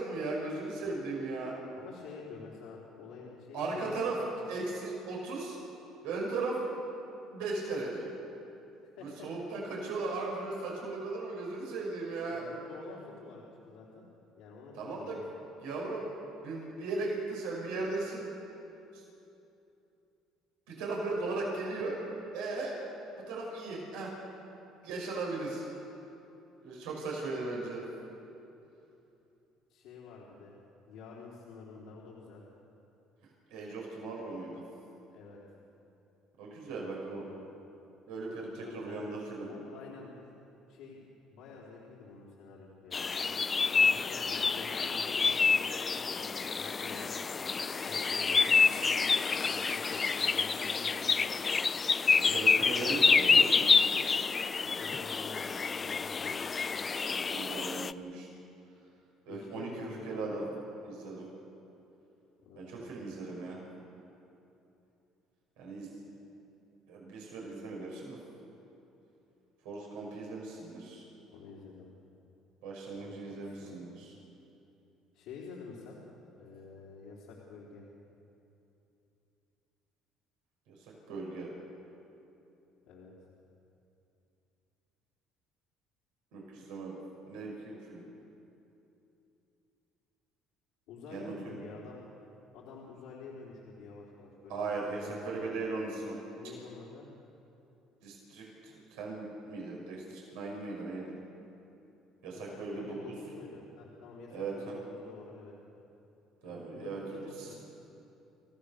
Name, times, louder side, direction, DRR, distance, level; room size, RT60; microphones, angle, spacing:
voice 1, 0.0-1.6 3.5-4.2 4.5-5.6 6.0-6.6 7.3-8.1 9.0-12.4 14.8-15.2 15.6-16.1 16.4-18.2 18.9-19.0 20.7-22.0 22.3-22.8 23.3-24.1 24.8-25.6 26.6-27.8 33.5-34.6 36.4-37.2 38.1-39.5 52.1-53.7 57.1-58.3 59.3-60.5 60.8-61.3 62.6-63.6 65.6-65.9 66.9-68.2 69.6-71.0 72.6-74.1 80.7-81.5 86.3-87.0 87.3-88.0 91.1-91.6 94.5-96.2 98.0-101.1 102.2-103.0 104.3-104.7 106.4-107.0 107.4-107.5, right 3 dB, 80° right, -2 dB, 5.7 m, -37 dB
voice 2, 1.7-4.0 9.0-9.3 12.3-14.1 14.4-15.3 29.7-30.6 30.9-32.4 35.1-35.4 36.6-37.4 38.5-39.0 39.4-40.3 40.7-41.0 41.3-43.1 43.7-47.1 47.8-51.3 52.1-53.2 54.6-56.4 59.3-60.2 62.4-62.9 71.3-71.9 72.9-73.8 75.1-76.0 76.4-77.8 82.9-83.1 90.9-92.0 92.5-95.7 96.4-97.1 102.3-105.5 106.4-107.5, left 4 dB, 80° left, -6 dB, 4.1 m, -48 dB
sound 1, 42.9-57.9, left 5 dB, 35° left, 0.6 m, -28 dB
28.5 x 15.5 x 6.9 m, 2.9 s
supercardioid pair, 75°, 0 cm